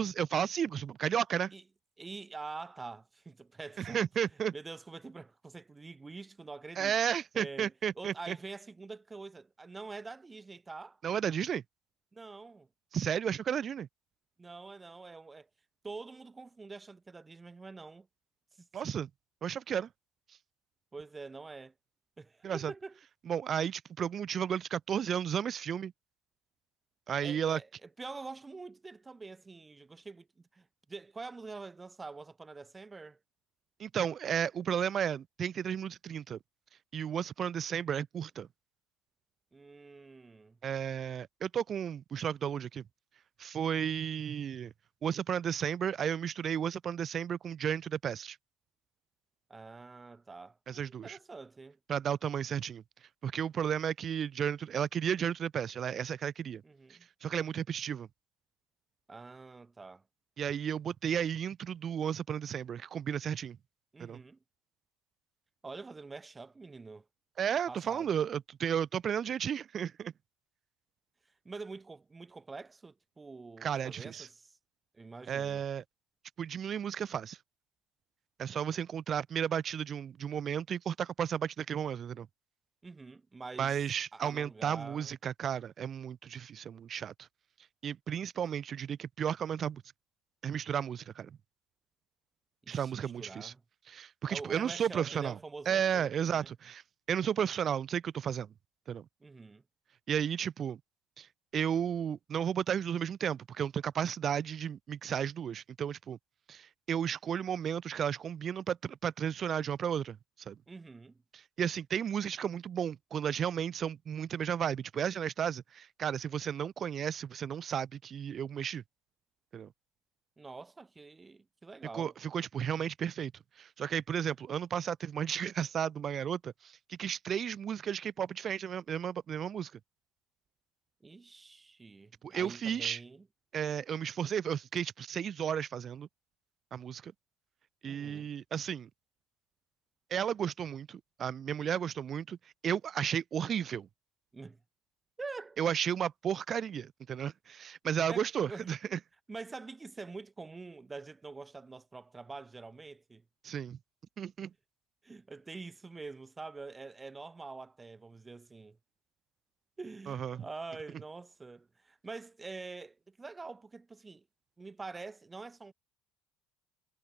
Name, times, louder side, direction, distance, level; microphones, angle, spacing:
voice 1, 0.0-1.5 3.8-4.5 6.8-8.4 11.0-11.6 12.9-13.9 18.7-19.1 19.4-19.9 22.4-22.7 23.3-25.9 27.1-27.6 33.8-36.4 36.9-38.5 40.6-42.8 43.4-44.7 45.0-48.4 50.7-51.2 51.9-52.8 53.2-56.6 56.9-58.1 60.4-63.6 64.0-64.2 67.4-70.1 73.6-74.3 75.3-75.8 76.4-77.4 78.4-82.3 83.6-87.3 87.8-89.8 90.4-91.4 92.7-93.5 93.9-95.4 95.7-96.8 97.1-98.5 98.9-99.0 100.1-100.8 101.2-101.3 101.5-106.2 106.5-110.2 110.5-110.6 111.6-118.8 119.5-119.7 121.9-123.3 123.6-129.7 132.2-133.0 133.5-136.1 136.7-137.1 137.8-138.9 140.1-142.4 142.6-143.9 145.6-149.0 153.4-153.8 154.2-154.5 160.1-160.4, right 8 dB, 45° right, 1.2 m, -33 dB
voice 2, 2.0-4.0 4.5-7.0 7.3-11.0 12.1-12.7 14.4-15.5 15.8-18.1 18.6-18.7 20.9-21.7 22.2-23.0 27.2-33.2 39.5-40.6 49.5-51.8 56.6-57.1 59.1-60.0 63.9-64.4 65.6-67.1 67.7-68.2 71.4-74.6 74.9-75.6 82.8-83.8 84.1-85.1 92.6-93.6 94.3-96.5 99.2-99.6 110.7-111.2 120.4-122.1 131.0-133.3 137.8-138.3 144.3-144.6 145.2-145.6 148.1-148.7 149.3-153.2 155.0-158.8 159.8-164.2 164.6-165.7, right 3 dB, 20° right, 2.9 m, -46 dB
supercardioid pair, 75°, 0 cm